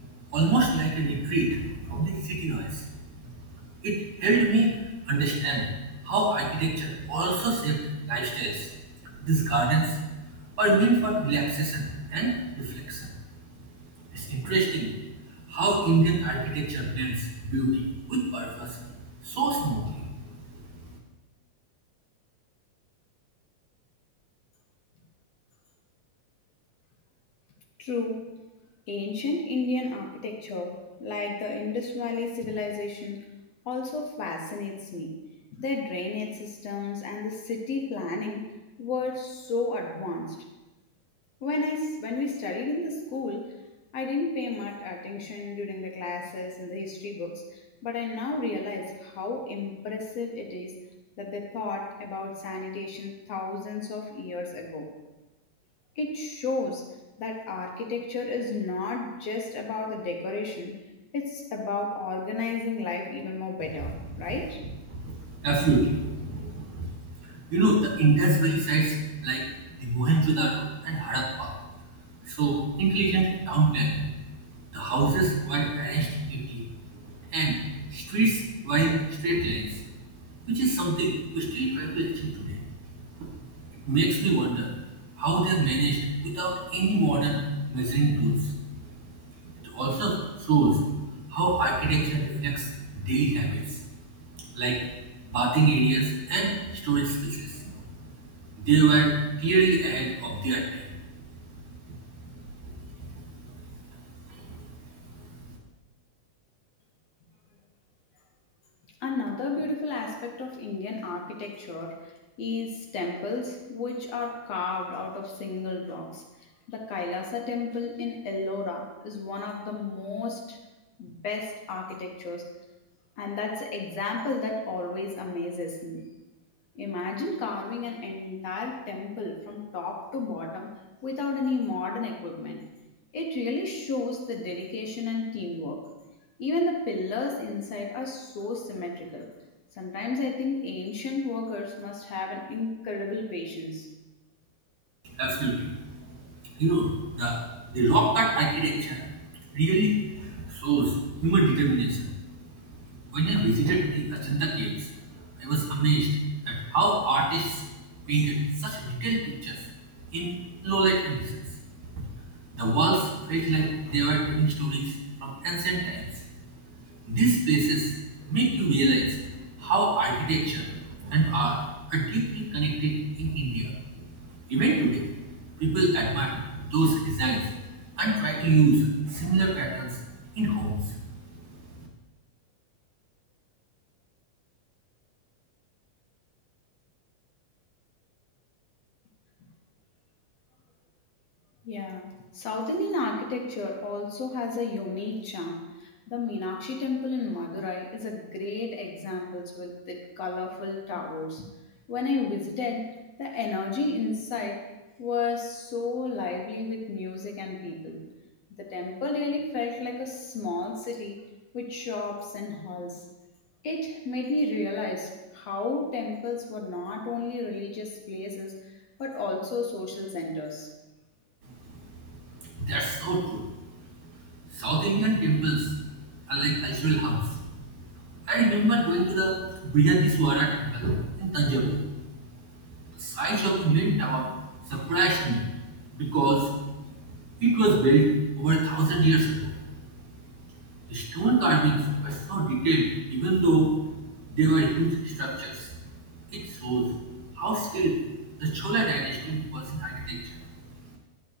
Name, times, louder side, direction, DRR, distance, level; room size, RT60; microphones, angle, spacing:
voice 1, 0.3-2.9 3.5-5.8 6.0-8.7 9.0-10.0 10.6-13.1 14.1-14.9 15.5-20.6 64.9-65.1 65.4-71.5 72.2-74.1 74.5-77.6 77.8-80.2 80.5-82.6 83.1-83.3 83.7-84.7 85.1-88.6 88.9-89.1 89.4-93.9 94.3-94.9 95.3-101.2 101.6-102.0 102.6-102.8 103.2-103.3 103.7-104.0 104.3-104.7 105.2-105.5 145.0-146.1 146.4-147.4 147.7-152.1 152.4-159.7 160.1-161.6 161.9-166.7 167.0-169.2 169.6-180.0 180.3-181.0 181.5-181.9 221.7-223.7 224.5-225.7 226.1-232.0 232.6-234.3 234.6-236.7 237.0-240.3 240.7-243.8 244.3-245.8 246.3-248.0 248.4-250.5, right 2 dB, 85° right, -3 dB, 4.2 m, -26 dB
voice 2, 27.8-28.3 28.9-33.4 33.7-35.1 35.5-40.4 41.4-43.5 43.9-50.7 51.2-54.9 56.0-56.9 57.2-60.8 61.1-64.6 109.0-112.1 112.4-116.2 116.7-120.6 121.0-122.5 123.2-126.1 126.8-130.7 131.0-132.6 133.1-135.9 136.4-139.3 139.8-143.9 191.6-192.0 192.3-201.5 201.9-202.9 203.2-204.7 205.0-208.0 208.6-211.2 211.5-213.0 213.6-220.7, left 3 dB, 65° left, 1 dB, 2.0 m, -32 dB
11.0 x 10.0 x 3.3 m, 1.1 s
omnidirectional pair, 3.6 m